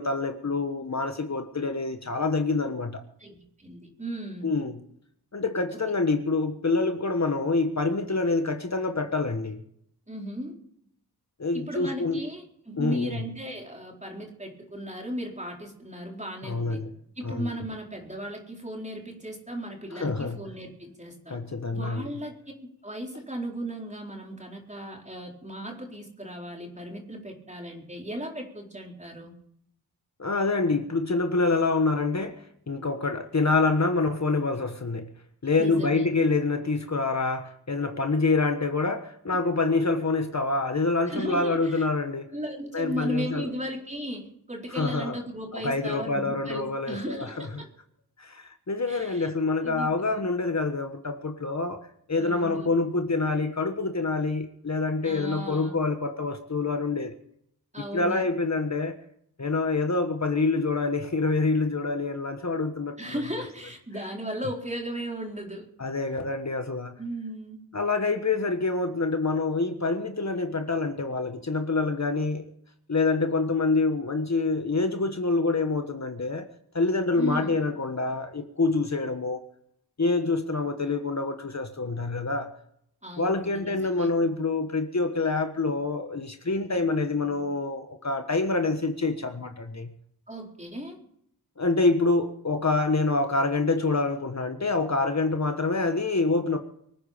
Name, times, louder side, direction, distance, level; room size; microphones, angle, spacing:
voice 1, 0.0-3.0 4.4-4.8 5.3-9.6 11.4-12.2 12.8-13.2 16.4-16.9 17.2-17.5 19.9-20.5 21.3-22.1 30.2-35.1 35.4-42.3 42.7-43.5 44.7-45.2 45.5-47.6 48.2-57.2 57.9-59.0 59.4-63.0 65.8-67.0 67.7-72.5 72.9-76.5 76.7-79.4 80.0-82.5 83.2-89.9 91.6-96.6, left 3 dB, 45° left, 1.4 m, -26 dB
voice 2, 3.2-4.5 5.7-5.8 10.1-10.6 11.5-16.8 17.2-21.4 21.7-22.3 22.8-29.3 35.6-36.0 41.1-41.9 42.3-47.7 48.9-49.3 49.6-50.3 52.2-52.7 55.0-55.7 57.7-58.3 63.0-65.7 67.0-67.6 77.2-77.6 83.0-84.1 90.3-91.0, equal, 20° right, 4.4 m, -36 dB
24.5 x 9.4 x 5.2 m
wide cardioid pair, 85°, 38 cm